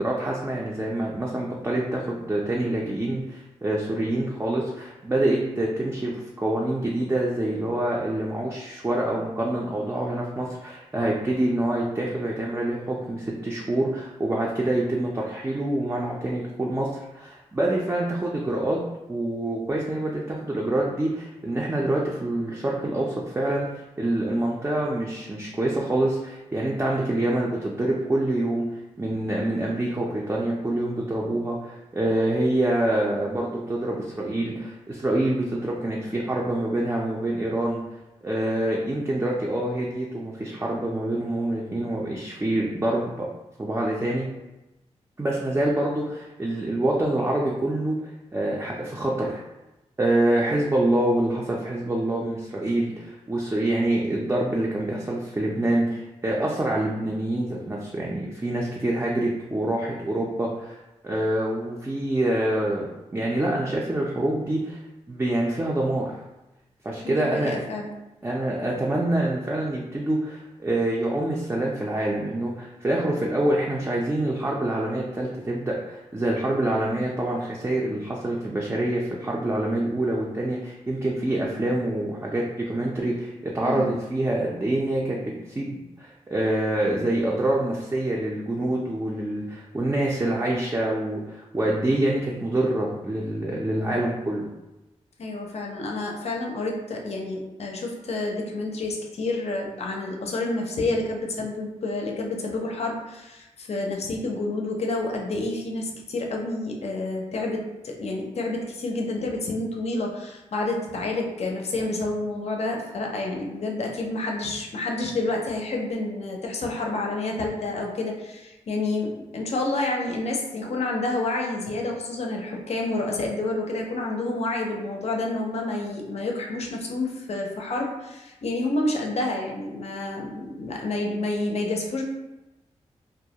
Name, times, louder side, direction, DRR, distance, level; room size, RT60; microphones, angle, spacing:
voice 1, 0.0-18.8 19.1-23.7 24.0-37.8 38.2-43.3 43.6-44.3 45.2-48.0 48.3-49.4 50.0-60.8 61.0-64.8 65.1-66.1 66.8-67.6 68.2-94.5, right 1 dB, 20° right, -3 dB, 0.4 m, -26 dB
voice 2, 67.0-67.9 83.6-83.9 95.2-132.0, left 2 dB, 60° left, 1 dB, 0.5 m, -29 dB
2.3 x 2.1 x 2.7 m, 0.99 s
cardioid pair, 65°, 12 cm